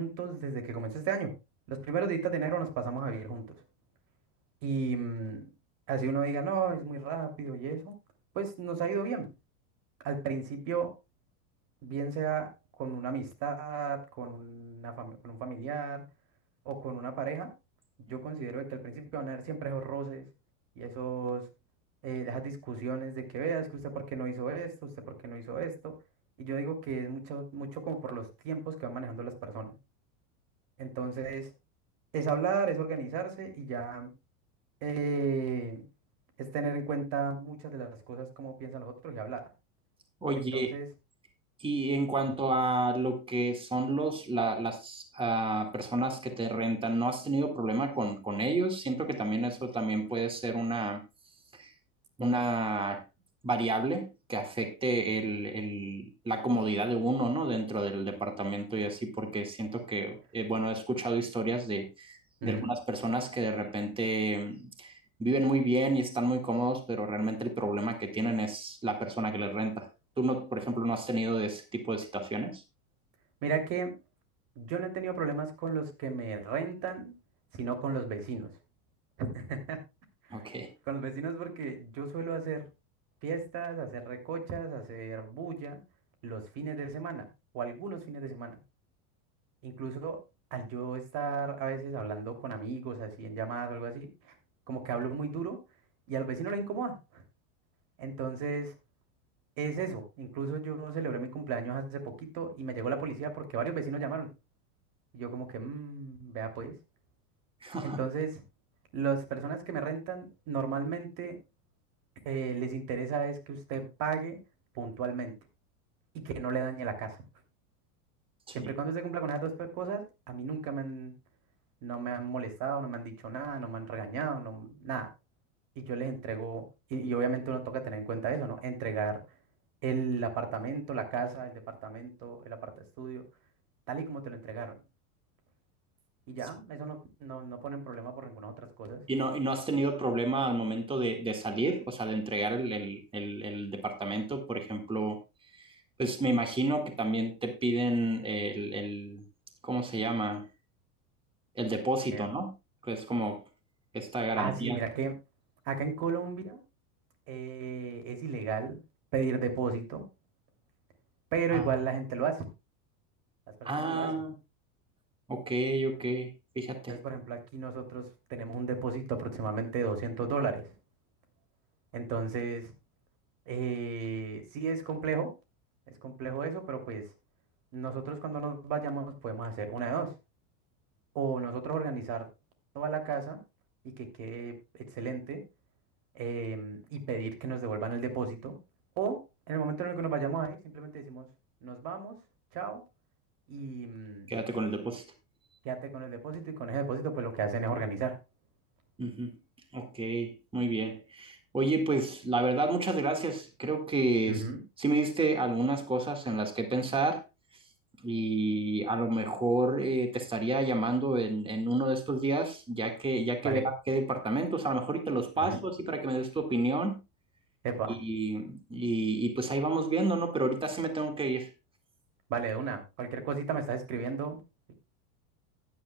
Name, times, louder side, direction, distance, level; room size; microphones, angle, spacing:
voice 1, 0.0-1.3 1.7-3.5 4.6-5.4 5.9-7.9 8.3-9.3 10.0-10.9 11.8-12.5 12.8-16.0 16.6-17.5 18.1-20.2 20.8-21.5 22.0-24.9 25.2-25.9 26.4-29.7 30.8-31.5 32.1-34.1 34.8-35.8 36.4-39.4 40.3-40.9 62.4-62.7 73.4-73.9 74.6-77.1 77.5-78.5 79.2-79.8 80.3-80.5 80.9-82.6 83.2-85.8 86.2-87.2 87.5-88.5 89.6-90.2 90.5-94.1 94.7-95.6 96.1-97.2 98.0-98.7 99.6-104.3 105.1-106.7 107.8-108.3 108.9-111.4 112.2-114.4 114.7-115.3 116.2-117.2 118.5-121.1 121.8-125.1 125.8-126.6 126.9-129.2 129.8-132.7 133.0-133.2 133.9-134.7 136.3-139.0 152.1-152.3 154.4-155.1 155.7-156.6 157.3-158.8 159.1-160.0 161.3-162.4 163.6-164.1 166.9-170.7 171.9-172.7 173.5-175.3 176.0-177.1 177.7-180.1 181.1-182.3 182.7-183.4 183.8-184.6 184.9-185.4 186.1-188.5 189.0-189.2 189.5-191.3 191.6-192.1 192.5-192.8 193.5-194.3 195.6-198.2 204.3-204.6 213.4-213.7 215.4-215.6 217.6-218.0 222.3-224.4, right 5 dB, 50° right, 3.0 m, -34 dB
voice 2, 40.2-40.7 41.6-51.0 51.5-51.7 52.2-53.0 53.4-69.9 70.2-72.6 80.3-80.7 107.6-108.0 118.5-118.7 139.1-145.2 145.6-145.7 146.0-149.2 149.6-150.4 151.6-152.5 152.8-153.4 153.9-154.8 161.5-161.6 163.6-164.3 165.3-167.0 194.3-195.0 199.0-199.3 199.7-204.4 204.8-207.2 208.0-217.0 218.0-221.5, right 2 dB, 10° right, 1.8 m, -30 dB
15.0 x 9.9 x 2.3 m
supercardioid pair, 125°, 44 cm